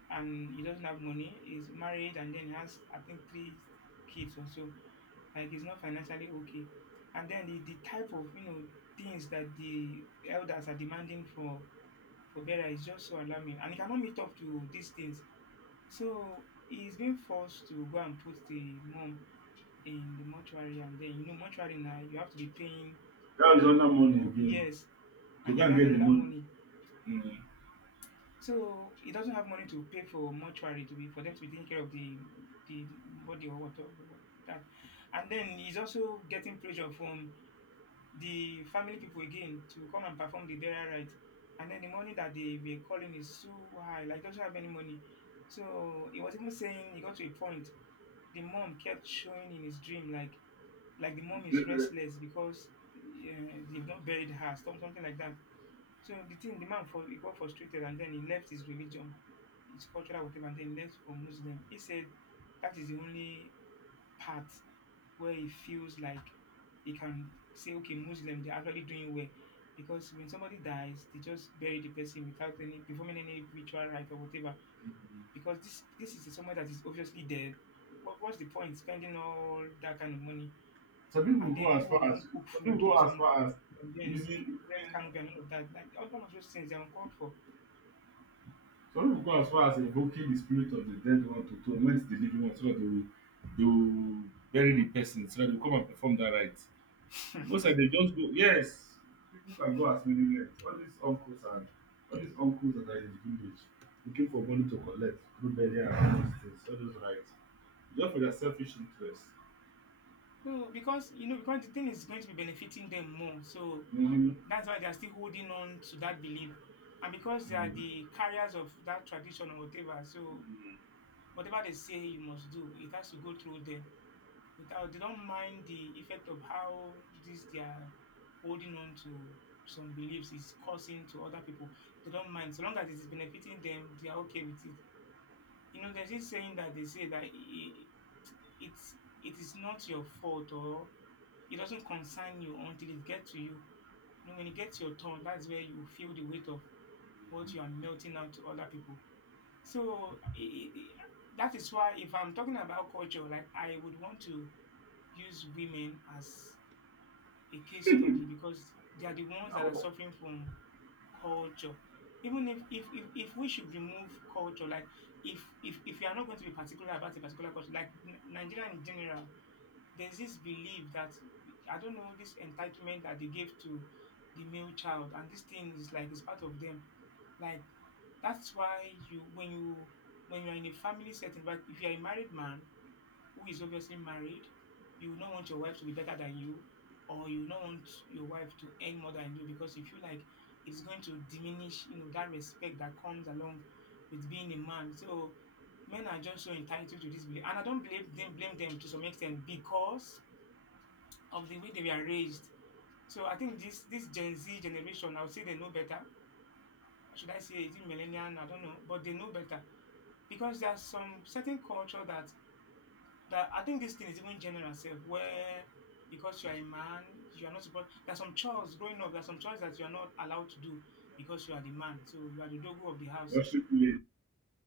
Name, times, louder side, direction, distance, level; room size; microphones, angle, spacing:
voice 1, 0.1-3.6 4.1-4.7 5.3-6.7 7.1-8.7 9.0-11.7 12.3-15.2 15.9-19.2 19.8-23.0 24.1-24.8 25.4-26.5 28.4-37.3 38.1-41.1 41.6-45.0 45.5-47.7 48.3-50.4 51.0-52.7 52.9-55.4 56.0-59.2 59.7-62.1 62.6-63.5 64.2-64.6 65.2-66.3 66.8-74.6 75.3-77.6 77.9-80.5 81.4-83.3 83.8-84.3 84.6-87.4 97.1-97.7 99.5-99.8 106.6-106.8 110.4-113.9 114.5-116.6 117.0-120.5 121.3-123.9 124.6-127.9 128.4-129.4 129.7-134.8 135.7-137.9 138.6-138.9 139.2-140.9 141.5-143.6 144.2-146.6 147.3-149.0 149.7-154.5 155.1-156.5 157.5-158.6 158.9-160.6 161.1-161.8 162.2-169.3 169.9-173.9 174.3-176.8 177.4-177.6 178.2-179.9 180.3-182.6 183.4-184.5 185.0-186.7 187.1-190.2 190.7-193.6 194.1-195.3 195.9-200.2 201.3-202.4 203.1-206.1 207.1-209.6 210.3-212.3 213.3-215.7 216.1-220.8 221.2-223.4, left 4 dB, 85° left, 0.7 m, -42 dB
voice 2, 23.4-24.6 25.5-26.3 27.1-27.4 51.5-51.9 75.1-75.2 81.1-82.2 82.6-83.5 84.0-84.9 88.9-93.0 93.5-96.5 97.4-98.7 99.6-101.7 102.1-103.5 104.1-105.2 105.4-106.4 106.7-107.2 107.9-109.1 113.9-114.3 117.6-117.7 120.5-120.7 147.5-147.6 157.9-158.2 159.5-159.8 223.3-224.0, right 4 dB, 60° right, 0.6 m, -29 dB
5.2 x 2.6 x 2.4 m
head